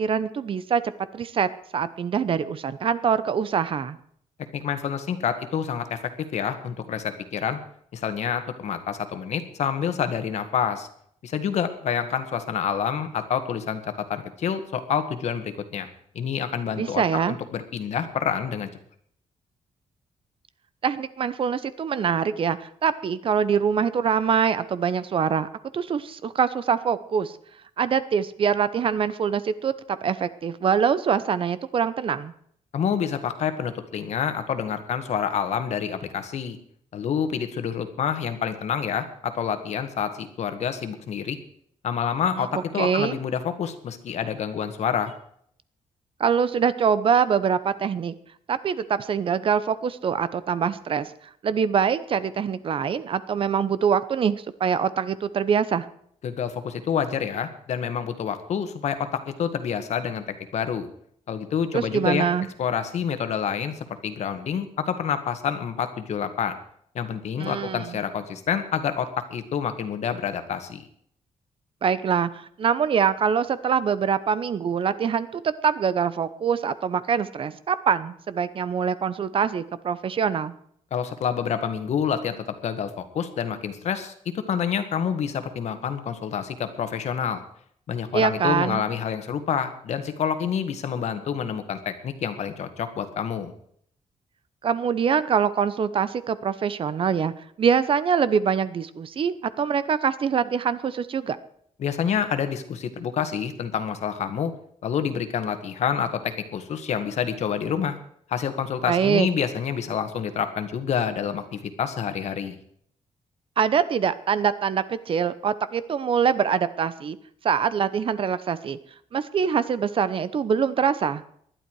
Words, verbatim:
Pikiran itu bisa cepat riset saat pindah dari urusan kantor ke usaha. Teknik mindfulness singkat itu sangat efektif ya untuk reset pikiran. Misalnya tutup mata satu menit sambil sadari napas. Bisa juga bayangkan suasana alam atau tulisan catatan kecil soal tujuan berikutnya. Ini akan bantu Bisa otak ya. untuk berpindah peran dengan cepat. Teknik mindfulness itu menarik ya, tapi kalau di rumah itu ramai atau banyak suara, aku tuh sus- suka susah fokus. Ada tips biar latihan mindfulness itu tetap efektif, walau suasananya itu kurang tenang. Kamu bisa pakai penutup telinga atau dengarkan suara alam dari aplikasi. Lalu pilih sudut rumah yang paling tenang ya, atau latihan saat si keluarga sibuk sendiri. Lama-lama otak itu Oke, akan lebih mudah fokus meski ada gangguan suara. kalau sudah coba beberapa teknik, tapi tetap sering gagal fokus tuh atau tambah stres, lebih baik cari teknik lain atau memang butuh waktu nih supaya otak itu terbiasa. Gagal fokus itu wajar ya, dan memang butuh waktu supaya otak itu terbiasa dengan teknik baru. Kalau gitu, Terus coba juga ya gimana? eksplorasi metode lain seperti grounding atau pernapasan empat tujuh delapan. Yang penting lakukan Hmm. secara konsisten agar otak itu makin mudah beradaptasi. Baiklah, namun ya kalau setelah beberapa minggu latihan tuh tetap gagal fokus atau makin stres, kapan sebaiknya mulai konsultasi ke profesional? Kalau setelah beberapa minggu latihan tetap gagal fokus dan makin stres, itu tandanya kamu bisa pertimbangkan konsultasi ke profesional. Banyak Iya orang itu kan? mengalami hal yang serupa, dan psikolog ini bisa membantu menemukan teknik yang paling cocok buat kamu. Kemudian kalau konsultasi ke profesional ya, biasanya lebih banyak diskusi atau mereka kasih latihan khusus juga? Biasanya ada diskusi terbuka sih tentang masalah kamu, lalu diberikan latihan atau teknik khusus yang bisa dicoba di rumah. Hasil konsultasi ini Baik, biasanya bisa langsung diterapkan juga dalam aktivitas sehari-hari. ada tidak tanda-tanda kecil otak itu mulai beradaptasi saat latihan relaksasi, meski hasil besarnya itu belum terasa?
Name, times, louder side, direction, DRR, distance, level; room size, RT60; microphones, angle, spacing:
voice 1, 0.0-4.0 16.8-17.3 20.8-25.5 25.7-27.3 27.8-32.3 42.4-42.5 42.8-43.2 46.2-48.1 48.5-51.1 51.4-55.9 61.7-62.5 67.4-68.0 71.8-80.5 88.1-88.9 94.6-97.3 97.6-101.4 108.9-109.3 113.6-117.2 117.4-118.8 119.1-121.2, right 7 dB, 45° right, 15 dB, 0.8 m, -24 dB
voice 2, 4.5-7.6 7.9-10.9 11.2-15.9 16.1-18.7 32.7-36.6 36.9-41.4 41.8-45.1 56.2-60.9 61.3-62.3 62.6-66.6 67.0-70.9 80.9-87.4 87.9-93.5 101.8-104.5 104.8-108.0 108.3-112.6, left 7 dB, 65° left, 9 dB, 1.8 m, -28 dB
19.5 x 12.0 x 4.8 m, 0.65 s
wide cardioid pair, 165°, 13 cm